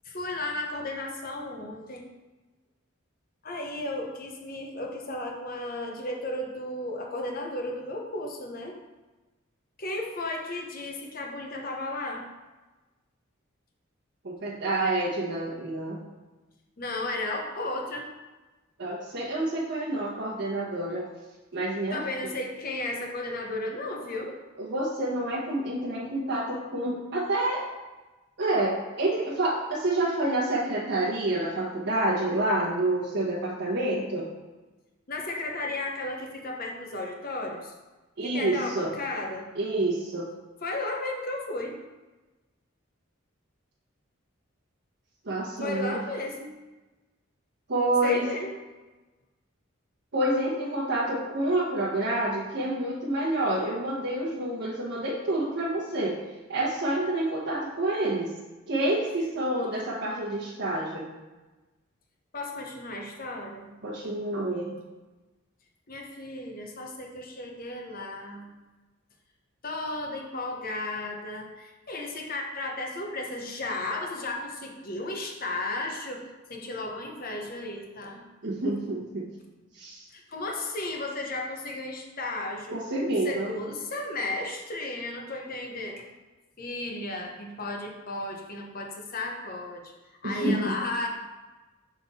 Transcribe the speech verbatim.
Fui lá na coordenação ontem. Aí eu quis me, eu quis falar com a diretora do, a coordenadora do meu curso, né? Quem foi que disse que a bonita tava lá? A Edna, não. Não, era outra. Eu, sei, eu não sei qual é não, a coordenadora. Mas minha Também não sei quem é essa coordenadora, não, viu? Você não é com- entrar em contato com. Até. É. entre- fa- Você já foi na secretaria da faculdade, lá no seu departamento? Na secretaria é aquela que fica perto dos auditórios, que tem aquela Isso, bancada. isso. Foi lá mesmo que eu fui. Foi lá Situação. mesmo. Sei Pois. mesmo. Pois entre em contato com a Prograde, que é muito melhor. Eu mandei os números, eu mandei tudo para você. É só entrar em contato com eles, que eles que são dessa parte de estágio. Posso continuar a história? Continue. Minha filha, só sei que eu cheguei lá, toda empolgada. Eles ficaram até surpresos. Já? Você já conseguiu o estágio? Senti logo uma inveja aí, tá? Como assim você já conseguiu um estágio? Conseguindo. Segundo semestre? Eu não tô entendendo. Filha, quem pode, pode, quem não pode se sacode. Aí ela, ah,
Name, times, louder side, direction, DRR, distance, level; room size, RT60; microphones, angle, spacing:
voice 1, 0.0-2.1 3.4-8.7 9.8-12.3 16.8-18.1 21.9-24.4 35.1-37.7 38.2-39.5 40.6-41.8 45.6-46.5 48.0-48.5 62.3-63.7 65.9-68.5 69.6-78.3 80.1-82.8 83.1-86.0 86.6-89.9 90.2-91.1, left 2 dB, 45° left, 1 dB, 0.9 m, -34 dB
voice 2, 14.2-16.0 18.8-21.0 21.5-22.0 24.6-27.6 28.4-34.3 38.2-38.9 39.6-40.2 45.2-46.0 47.7-48.3 50.1-56.1 56.5-58.3 58.7-61.0 63.8-64.7 78.4-79.2 79.7-80.0 82.7-83.5 90.2-90.7, right 1 dB, 60° right, -8 dB, 1.0 m, -28 dB
6.1 x 3.7 x 4.2 m, 1.2 s
head